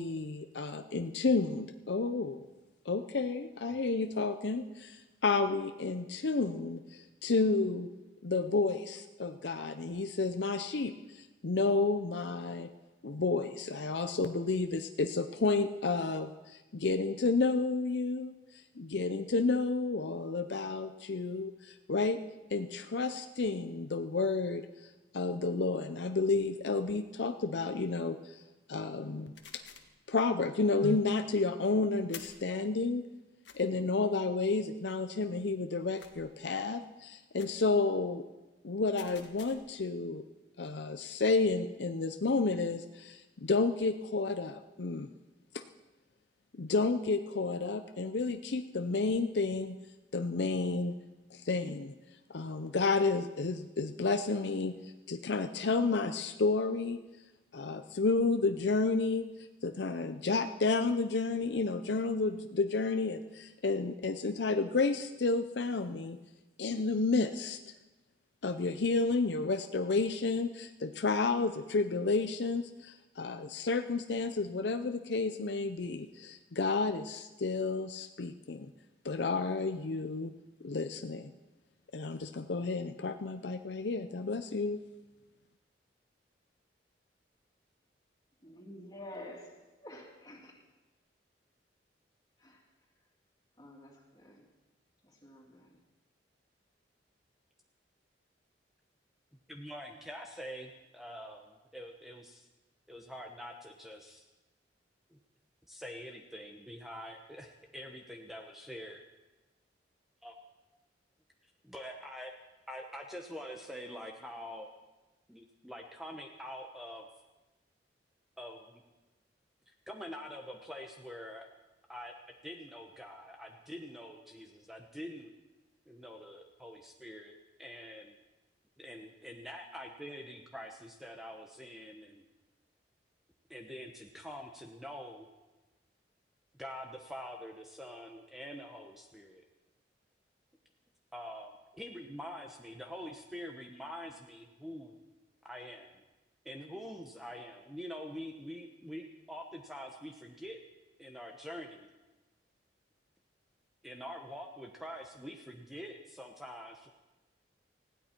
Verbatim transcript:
uh, in tune? Oh, okay, I hear you talking. Are we in tune to the voice of God? And he says, my sheep know my voice. I also believe it's, it's a point of getting to know you, getting to know all about you, right? And trusting the word of the Lord. And I believe L B talked about, you know, um, Proverbs, you know, lean not to your own understanding, and in all thy ways acknowledge him and he will direct your path. And so what I want to uh, say in, in this moment is, don't get caught up. Mm. Don't get caught up, and really keep the main thing the main thing. Um, God is, is, is blessing me to kind of tell my story uh, through the journey, to kind of jot down the journey, you know, journal the, the journey. And, and it's entitled, Grace Still Found Me in the Midst of Your Healing, Your Restoration, the trials, the tribulations, uh, circumstances, whatever the case may be. God is still speaking, but are you listening? And I'm just going to go ahead and park my bike right here. God bless you. Yes. Oh, that's good. That's real good. Good morning. Can I say um, it, it was it was hard not to just say anything behind everything that was shared. Um, but I, I I just want to say like how like coming out of of coming out of a place where I, I didn't know God, I didn't know Jesus, I didn't know the Holy Spirit, and and and that identity crisis that I was in, and and then to come to know God the Father, the Son, and the Holy Spirit. Uh, he reminds me, the Holy Spirit reminds me who I am and whose I am. You know, we we we oftentimes we forget in our journey, in our walk with Christ, we forget sometimes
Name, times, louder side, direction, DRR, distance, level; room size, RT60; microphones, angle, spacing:
voice 1, 0.0-2.5 2.9-7.9 8.2-10.9 11.4-12.7 13.0-18.3 18.8-22.2 22.5-24.7 25.1-28.4 28.7-29.6 30.1-33.0 33.5-38.2 38.6-40.2 40.6-45.1 45.5-45.6 46.5-49.8 50.1-51.0 51.3-51.9 52.3-54.8 55.1-57.0 57.5-59.3 59.6-66.2 66.6-67.6 68.4-78.7 79.0-80.3 80.6-81.3 81.9-84.8, left 3 dB, 70° left, 8 dB, 0.6 m, -31 dB
sound 1, 29.4-30.0 32.1-32.5 33.4-33.6 36.0-36.4 37.4-37.6 39.0-39.8, left 7 dB, 85° left, 1.6 m, -50 dB
voice 2, 88.4-89.5 89.8-90.5 92.4-92.6 93.6-94.4 95.2-95.7, left 1 dB, 20° left, -2 dB, 3.1 m, -49 dB
voice 3, 99.5-102.5 102.9-104.2 105.1-105.2 105.7-109.0 110.2-110.4 111.6-112.3 112.7-114.7 115.3-117.1 118.4-118.8 119.7-121.5 121.9-122.1 122.4-125.3 125.9-128.2 128.8-132.2 133.5-135.3 136.6-139.4 141.1-145.0 145.4-146.0 146.4-150.6 151.0-151.9 153.8-156.9, equal, ahead, 2 dB, 1.0 m, -45 dB
19.5 x 16.0 x 4.5 m, 1.1 s
head